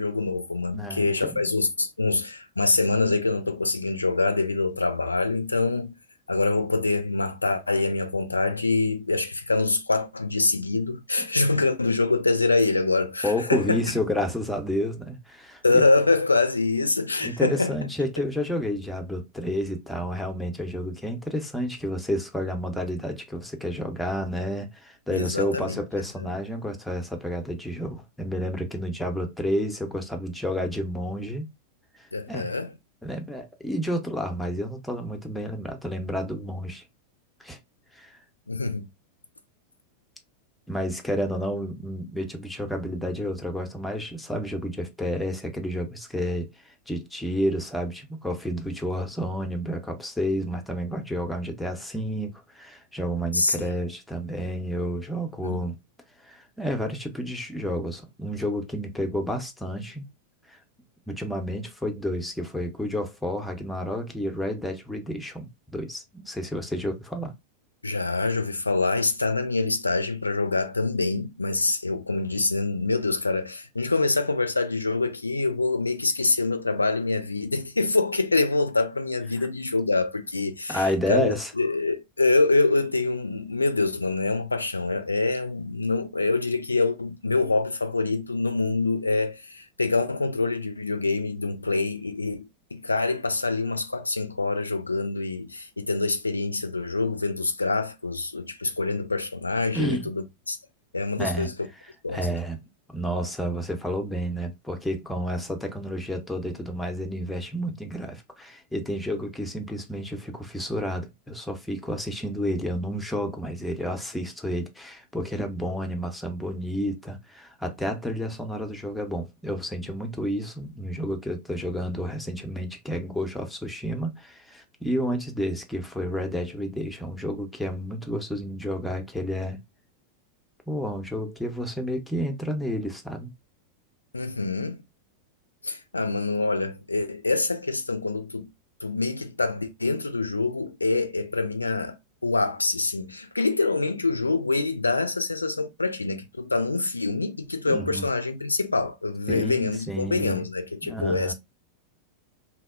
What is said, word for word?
jogo novo, mano, É, porque já então, faz uns, uns, umas semanas aí que eu não tô conseguindo jogar devido ao trabalho, então agora eu vou poder matar aí a minha vontade e acho que ficar uns quatro dias seguidos jogando o jogo até zerar ele agora. pouco vício, graças a Deus, né? E Quase isso. interessante é que eu já joguei Diablo três e tal, realmente é um jogo que é interessante, que você escolhe a modalidade que você quer jogar, né? Daí você upa seu Exatamente. personagem, eu gosto dessa pegada de jogo. Eu me lembro que no Diablo três eu gostava de jogar de monge. É, Aham. lembra? E de outro lado, mas eu não tô muito bem lembrado, tô lembrado do monge. Mas querendo ou não, o meu tipo de jogabilidade é outro. Eu gosto mais, sabe, jogo de F P S, aqueles jogos que é de tiro, sabe? Tipo Call of Duty Warzone, Black Ops seis, mas também gosto de jogar um G T A V, jogo Sim. Minecraft também, eu jogo. É, vários tipos de jogos. Um jogo que me pegou bastante ultimamente foi dois, que foi God of War, Ragnarok e Red Dead Redemption dois. Não sei se você já ouviu falar. Já, já ouvi falar, está na minha listagem para jogar também, mas eu, como disse, né, meu Deus, cara, a gente começar a conversar de jogo aqui, eu vou meio que esquecer o meu trabalho e minha vida e vou querer voltar para minha vida de jogar, porque, A ideia é cara, essa. eh, eu, eu, eu tenho, um- meu Deus, mano, é uma paixão, é, é um- não, eu diria que é o meu hobby favorito no mundo, é pegar um controle de videogame, de um play e, e, e, cara, e passar ali umas quatro cinco horas jogando e tendo a experiência do jogo, vendo os gráficos, tipo, escolhendo o personagem e tudo mais. É uma das É. coisas que eu gosto. É, nossa, você falou bem, né? Porque com essa tecnologia toda e tudo mais, ele investe muito em gráfico. E tem jogo que simplesmente eu fico fissurado. Eu só fico assistindo ele. Eu não jogo mais ele, eu assisto ele. Porque ele é bom, a animação é bonita. Até a trilha sonora do jogo é bom. Eu senti muito isso em um jogo que eu tô jogando recentemente, que é Ghost of Tsushima. E o antes desse, que foi Red Dead Redemption. Um jogo que é muito gostosinho de jogar, que ele é. Pô, é um jogo que você meio que entra nele, sabe? Uhum. Ah, mano, olha, é- essa questão, quando tu, tu meio que tá de- dentro do jogo, é, é para mim a, o ápice, assim. Porque literalmente o jogo, ele dá essa sensação pra ti, né? Que tu tá num filme e que tu é o Uhum. personagem principal. Ve- Sim, Venhamos e sim. convenhamos, né? Que tipo, é Aham.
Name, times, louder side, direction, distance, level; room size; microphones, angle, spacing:
voice 1, 0.0-6.0 6.3-13.9 15.6-17.8 25.1-25.8 26.2-26.3 32.1-32.7 38.5-38.9 53.3-53.7 55.4-55.7 67.8-100.6 100.9-101.5 102.0-102.2 134.1-134.8 135.6-138.5 138.8-142.0 142.2-151.3, left 3 dB, 80° left, 0.3 m, -25 dB
voice 2, 0.7-1.4 13.2-15.8 17.2-31.4 32.0-32.5 33.0-36.8 37.4-37.6 37.9-38.2 40.7-55.8 56.2-60.0 60.5-60.6 61.1-67.3 80.7-81.5 99.7-100.1 101.2-101.5 102.1-102.6 102.9-129.6 130.7-133.3 147.7-148.1 149.3-150.5 150.8-151.3, equal, 5° left, 0.5 m, -30 dB
2.8 x 2.0 x 2.4 m
figure-of-eight pair, 90°, 0 cm